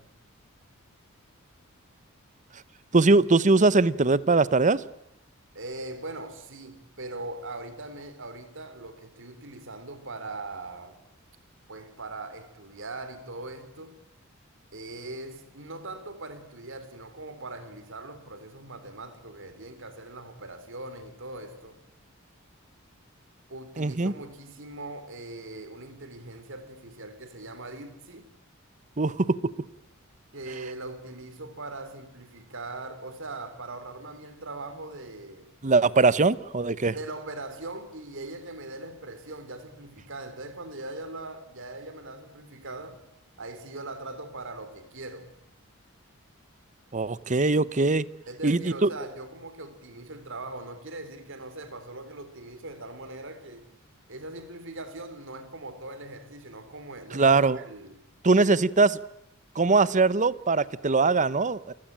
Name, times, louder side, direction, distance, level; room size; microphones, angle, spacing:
voice 1, 2.9-4.8 23.8-24.1 29.0-29.5 35.6-36.9 46.9-48.1 48.4-48.9 57.1-57.6 58.2-59.0 59.6-61.7, right 3 dB, 35° right, 0.8 m, -21 dB
voice 2, 5.5-11.0 11.7-14.0 14.7-21.8 23.5-28.3 30.3-35.5 36.9-43.0 43.4-45.3 48.3-53.7 54.1-58.0, right 2 dB, 60° right, 3.7 m, -40 dB
30.0 x 16.5 x 8.9 m
head